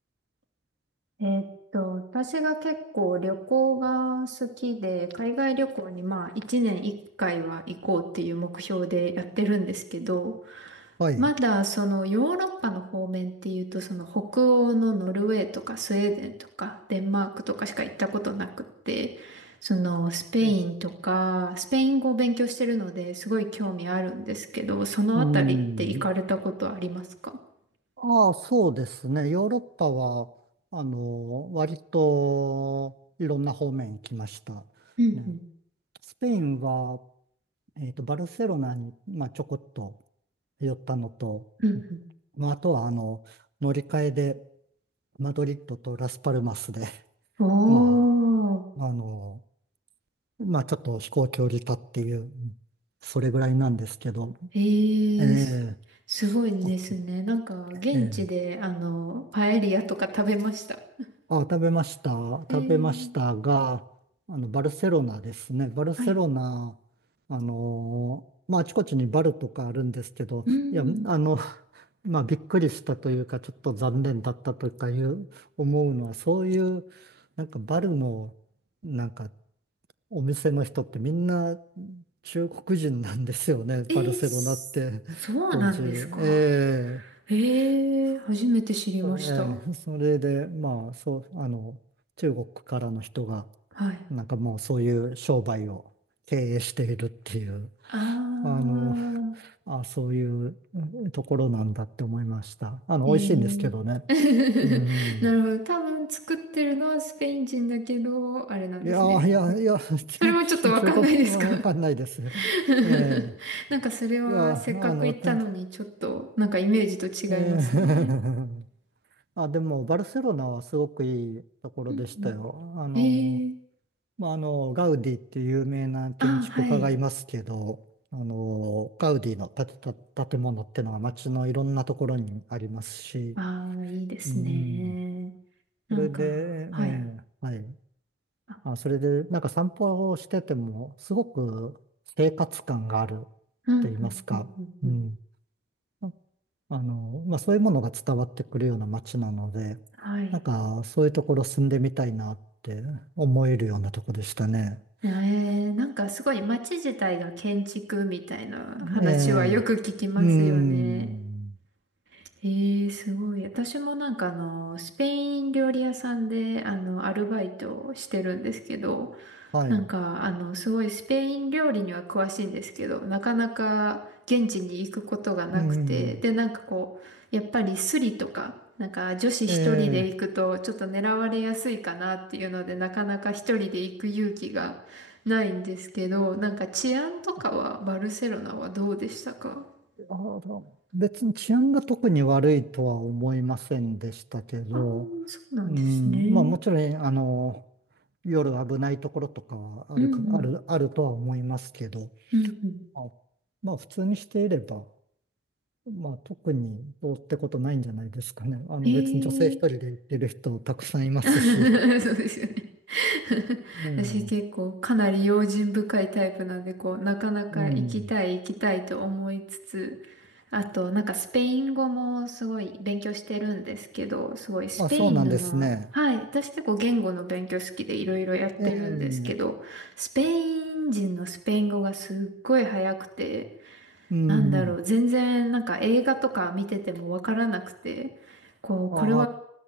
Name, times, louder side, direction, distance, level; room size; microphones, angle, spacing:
voice 1, 1.7-6.9 7.2-10.9 11.2-16.3 16.6-18.5 18.9-27.4 35.0-35.4 41.6-42.0 47.4-48.6 54.5-55.5 56.1-60.6 62.5-63.1 66.0-66.1 70.5-71.1 83.9-84.2 85.3-86.4 87.3-89.6 93.7-94.0 97.9-99.4 103.1-103.7 104.1-109.2 109.5-109.6 110.2-111.6 112.3-115.7 116.0-118.1 121.9-122.3 122.9-123.5 126.2-126.9 133.4-135.3 135.9-137.0 143.7-145.0 150.0-150.4 155.0-161.1 162.4-174.0 174.3-178.5 178.8-189.6 194.7-196.6 200.0-200.5 202.3-202.8 208.8-209.6 211.2-212.5 212.9-219.4 219.7-219.9 220.5-225.6 225.9-233.9 234.3-239.3, right 1 dB, 85° right, 3.0 m, -26 dB
voice 2, 25.1-26.0 28.0-30.3 30.7-32.9 33.2-34.6 35.1-35.2 36.2-37.0 37.8-39.9 40.6-41.4 42.4-43.2 43.6-44.4 45.2-47.0 47.7-47.8 48.8-49.4 50.4-52.5 53.0-54.5 55.2-55.7 57.9-58.2 61.3-63.8 64.3-66.7 67.3-68.2 68.5-70.4 70.7-76.8 77.4-78.3 78.8-79.3 80.1-87.0 89.0-91.8 92.2-93.5 94.1-95.8 96.3-98.1 98.4-99.1 99.7-104.0 104.6-105.3 108.8-110.3 110.6-112.5 112.8-113.3 114.3-115.4 117.3-118.7 119.4-121.4 121.8-123.4 124.2-127.8 128.1-133.4 134.2-135.0 135.9-137.7 138.6-141.7 142.2-143.2 143.8-144.5 144.8-145.2 146.0-146.1 146.7-148.3 148.5-149.8 150.3-152.4 152.6-154.8 158.8-159.6 160.2-161.5 169.5-169.8 175.5-176.2 179.5-180.0 190.0-195.1 195.7-197.6 198.2-202.1 203.0-203.1 203.6-204.8 205.9-206.2 206.4-211.7 213.8-214.3 217.5-218.0 224.8-225.9 228.6-229.3 234.1-234.7 238.9-239.3, right 3 dB, 60° right, 0.7 m, -27 dB
20.0 x 15.5 x 8.5 m
head